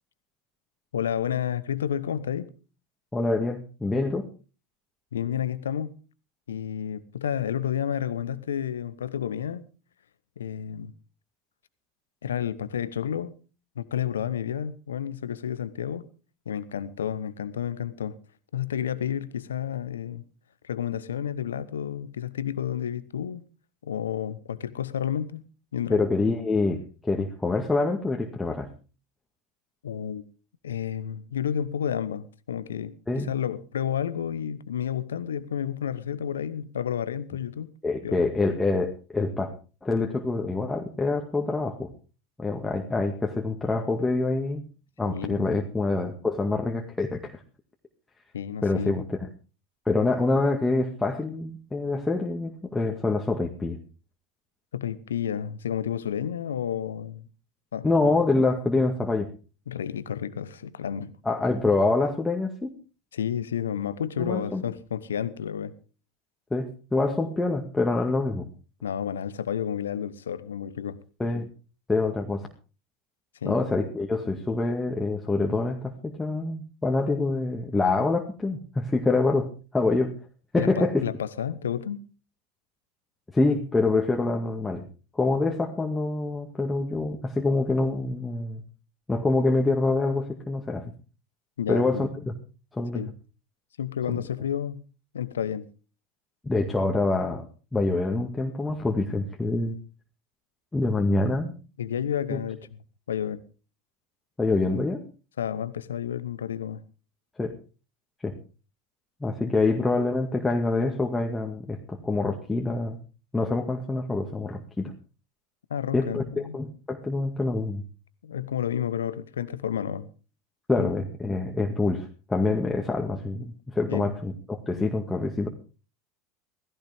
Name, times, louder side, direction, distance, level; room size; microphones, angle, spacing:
voice 1, 0.9-2.5 5.1-5.9 6.5-9.6 10.4-10.9 12.2-13.3 13.8-16.0 16.5-18.2 18.5-20.2 20.6-23.4 23.8-25.4 25.7-26.0 29.8-30.3 30.6-37.7 38.0-38.2 45.0-45.5 48.3-49.0 54.7-57.3 57.7-58.1 59.7-61.2 63.1-65.7 68.8-71.0 73.4-73.6 80.6-82.0 91.6-92.0 92.9-93.1 93.8-94.8 95.1-95.7 101.8-102.6 103.1-103.4 105.4-106.8 115.7-116.6 118.2-120.1 120.8-120.9 123.9-124.2 124.7-124.9, left 9 dB, 80° left, 1.0 m, -31 dB
voice 2, 3.1-4.3 25.9-28.7 33.1-33.3 37.8-39.5 39.8-41.9 42.4-44.6 45.0-47.4 48.6-49.2 49.9-53.8 57.8-59.3 61.3-62.8 64.2-64.6 66.5-68.5 71.2-71.5 71.9-72.5 73.4-79.5 79.7-80.1 80.5-81.0 83.3-84.8 85.1-88.6 89.1-90.9 91.7-92.3 92.7-93.0 94.1-94.2 96.4-97.4 97.7-99.8 100.7-101.5 102.3-102.4 104.4-105.0 107.4-107.6 108.2-108.4 109.2-113.0 113.3-114.9 115.9-117.8 120.7-125.5, left 3 dB, 10° left, 2.1 m, -26 dB
16.5 x 16.0 x 3.6 m
hypercardioid pair, 80°, 0 cm